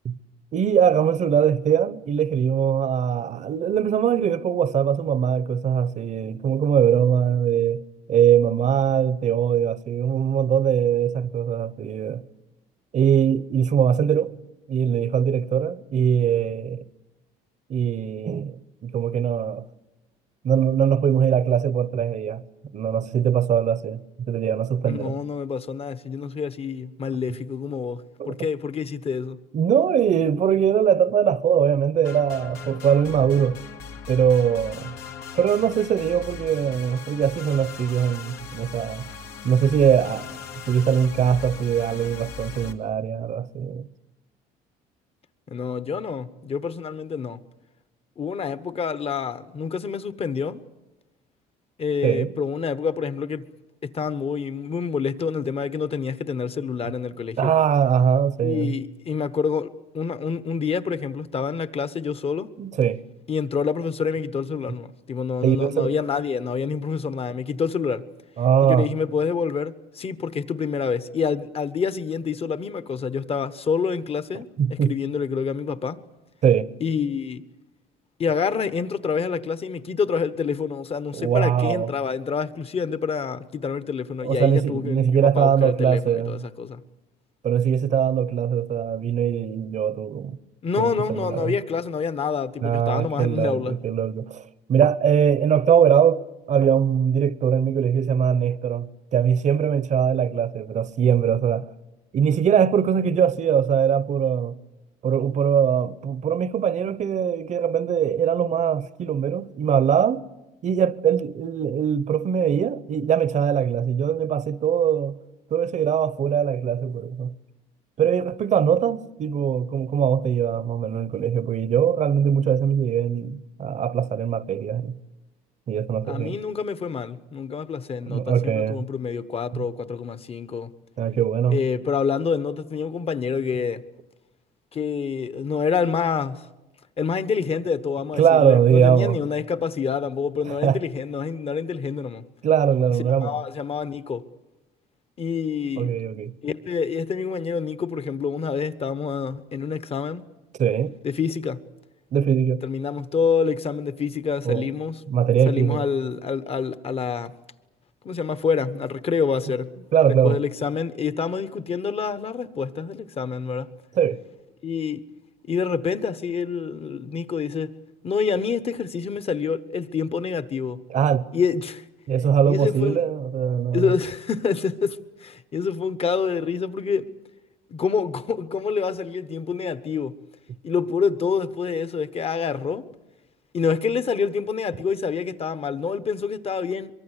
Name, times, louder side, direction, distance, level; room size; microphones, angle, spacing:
voice 1, 0.5-7.8 8.1-12.2 12.9-14.3 14.7-16.8 17.7-19.7 20.4-22.4 22.7-25.2 28.2-28.4 29.5-33.6 34.1-34.9 35.3-39.1 39.4-40.3 40.7-43.9 52.0-52.3 57.4-58.7 62.6-63.0 65.4-65.9 68.4-68.9 74.6-74.9 76.4-76.7 81.1-81.9 84.2-86.5 87.4-90.4 90.8-91.6 92.6-96.2 96.5-101.7 102.1-104.6 105.0-110.2 110.6-115.2 115.5-117.3 118.0-125.0 125.7-126.4 128.1-128.9 129.5-129.6 131.0-131.6 138.2-139.2 140.5-140.8 142.4-143.4 145.8-146.3 150.6-150.9 152.1-152.6 154.4-154.7 155.1-155.8 159.9-160.4 164.0-164.2 170.9-171.3 172.1-173.9, right 8 dB, 45° right, 0.9 m, -21 dB
voice 2, 24.8-29.4 45.5-47.4 48.2-50.6 51.8-53.5 53.8-57.5 58.4-62.5 63.3-68.1 68.6-76.0 76.8-77.4 78.2-86.8 90.6-93.8 126.1-130.7 131.5-133.8 134.7-136.5 137.0-142.2 143.2-144.3 145.2-145.9 146.4-150.3 151.0-151.6 152.6-155.0 155.5-157.3 158.0-163.7 164.6-165.1 165.5-167.7 168.0-170.9 171.3-171.8 172.4-173.0 173.7-177.1 177.7-180.2 180.6-182.9 183.5-186.9, left 6 dB, 35° left, 1.1 m, -27 dB
sound 1, 32.0-42.7, left 6 dB, 85° left, 2.0 m, -39 dB
24.0 x 22.5 x 8.2 m
cardioid pair, 100°, 16 cm